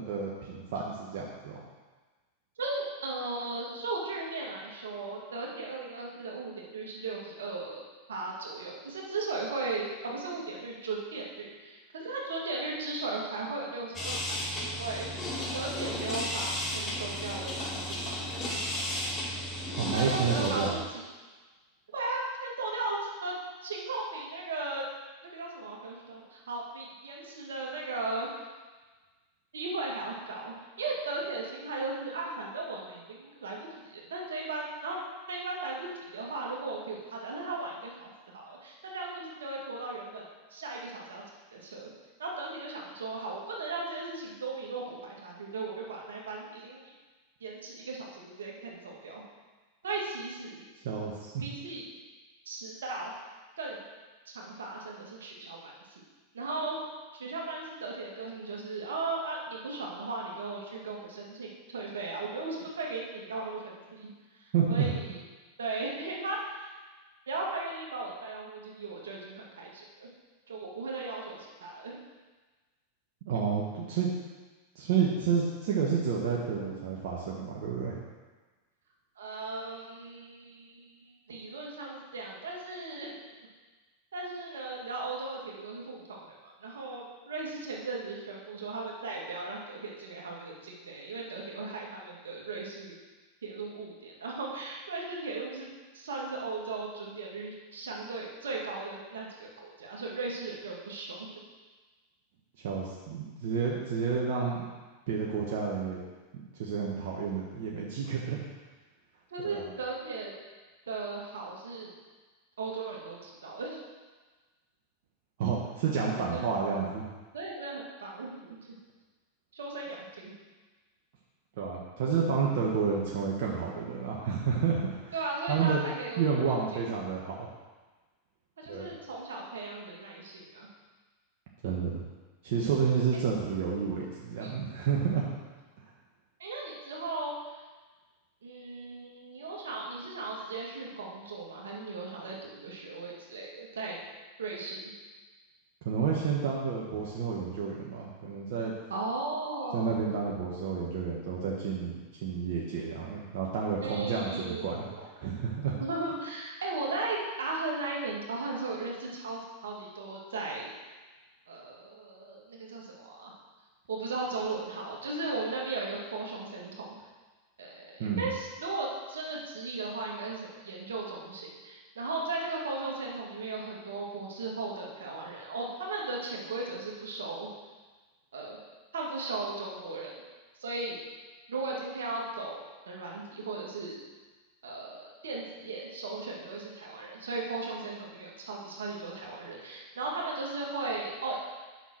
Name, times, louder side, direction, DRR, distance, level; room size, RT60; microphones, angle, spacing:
voice 1, 0.0-1.6 19.8-20.8 50.8-51.4 64.5-64.9 73.3-74.1 74.7-78.0 102.6-104.7 105.1-106.0 106.3-108.4 109.4-109.7 115.4-117.1 121.6-125.1 125.5-125.8 126.2-127.5 128.7-128.9 131.6-132.0 132.4-135.3 145.8-148.7 149.7-154.9 155.2-155.8 168.0-168.3, right 6 dB, 65° right, -3 dB, 1.4 m, -30 dB
voice 2, 2.6-7.8 8.1-15.2 15.5-18.6 19.9-21.1 21.9-23.3 23.6-24.8 25.3-28.3 29.5-35.0 35.3-40.2 40.5-41.2 41.5-41.9 42.2-46.8 47.4-49.2 49.8-50.6 51.4-51.9 52.5-53.1 53.6-53.8 54.3-56.0 56.3-56.8 57.1-64.1 64.4-65.2 65.6-66.7 67.3-70.1 70.5-72.0 79.2-80.9 81.3-83.2 84.1-92.9 93.4-95.7 95.9-101.3 109.3-110.3 110.9-111.9 112.6-113.8 116.0-116.5 117.3-118.8 119.5-120.3 125.1-126.3 126.9-127.0 128.6-130.7 134.4-134.5 136.4-137.3 138.4-144.0 144.4-144.9 148.9-150.0 153.8-155.1 155.8-160.7 161.5-163.3 163.9-166.9 167.6-177.5 178.3-178.6 178.9-180.1 180.6-181.0 181.5-184.0 184.6-191.4, right 3 dB, 80° right, -1 dB, 2.0 m, -37 dB
sound 1, 13.9-20.7, left 1 dB, 25° left, 3.5 m, -34 dB
8.0 x 6.1 x 6.3 m, 1.3 s
hypercardioid pair, 100°, 0 cm